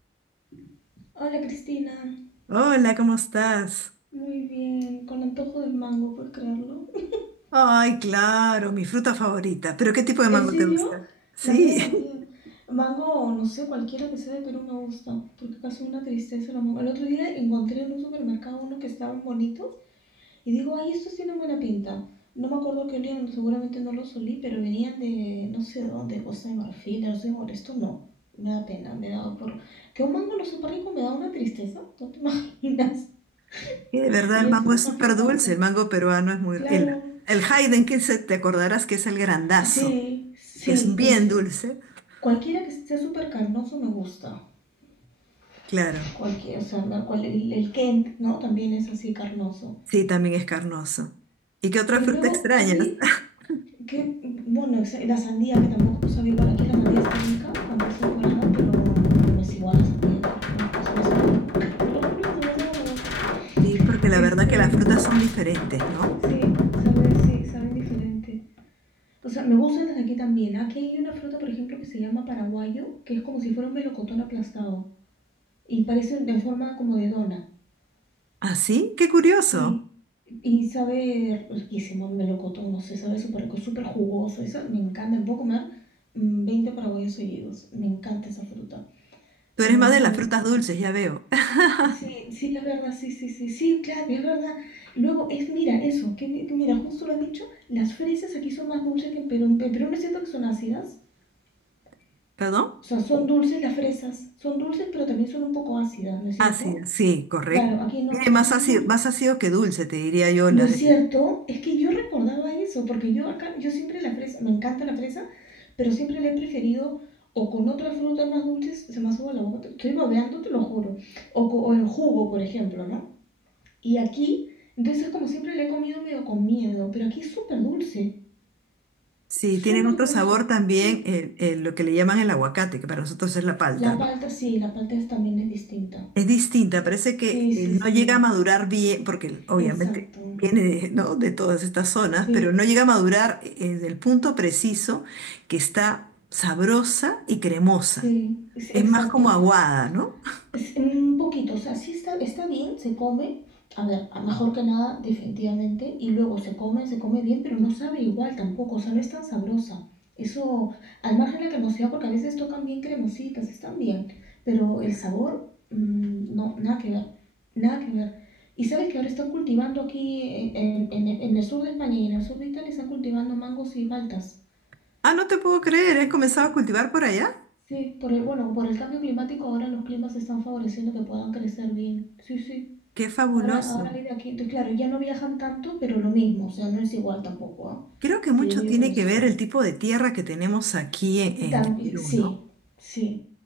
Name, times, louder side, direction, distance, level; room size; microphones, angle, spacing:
voice 1, 1.1-2.2 4.1-7.2 10.3-10.9 11.4-12.2 12.5-19.7 20.5-22.0 22.4-28.0 28.4-32.9 33.5-33.8 34.1-35.3 36.6-37.1 39.7-41.4 42.2-44.4 45.5-49.7 51.9-52.9 53.9-64.8 66.3-66.5 66.8-68.4 69.2-74.8 75.7-77.4 79.5-79.7 80.3-85.7 86.1-88.8 89.6-90.2 92.0-100.9 102.9-106.7 107.5-108.8 110.5-117.0 117.3-123.0 123.8-124.4 124.8-128.1 129.6-130.2 130.8-131.0 133.8-136.0 137.3-138.2 139.6-140.4 142.3-142.5 148.0-149.3 150.5-153.3 153.8-159.8 160.2-165.4 165.7-167.0 167.6-168.1 168.6-174.3 176.3-176.5 177.7-182.6 183.3-187.8 188.4-189.3 191.5-192.4 192.8-193.2, right 2 dB, 60° left, 2.3 m, -26 dB
voice 2, 2.5-3.9 7.5-10.7 11.4-12.0 33.9-36.9 37.3-39.8 40.7-41.8 45.7-46.1 49.9-51.1 51.6-53.2 53.5-53.6 63.6-66.1 78.4-79.7 89.6-92.0 102.4-102.7 106.4-107.6 108.1-110.7 129.4-134.1 136.2-139.9 140.4-146.0 146.3-148.1 148.7-150.4 175.0-177.3 183.0-183.9 188.0-192.3, right 4 dB, 65° right, 0.4 m, -21 dB
sound 1, 55.5-68.1, left 2 dB, 80° left, 1.0 m, -22 dB
7.5 x 4.8 x 5.0 m
head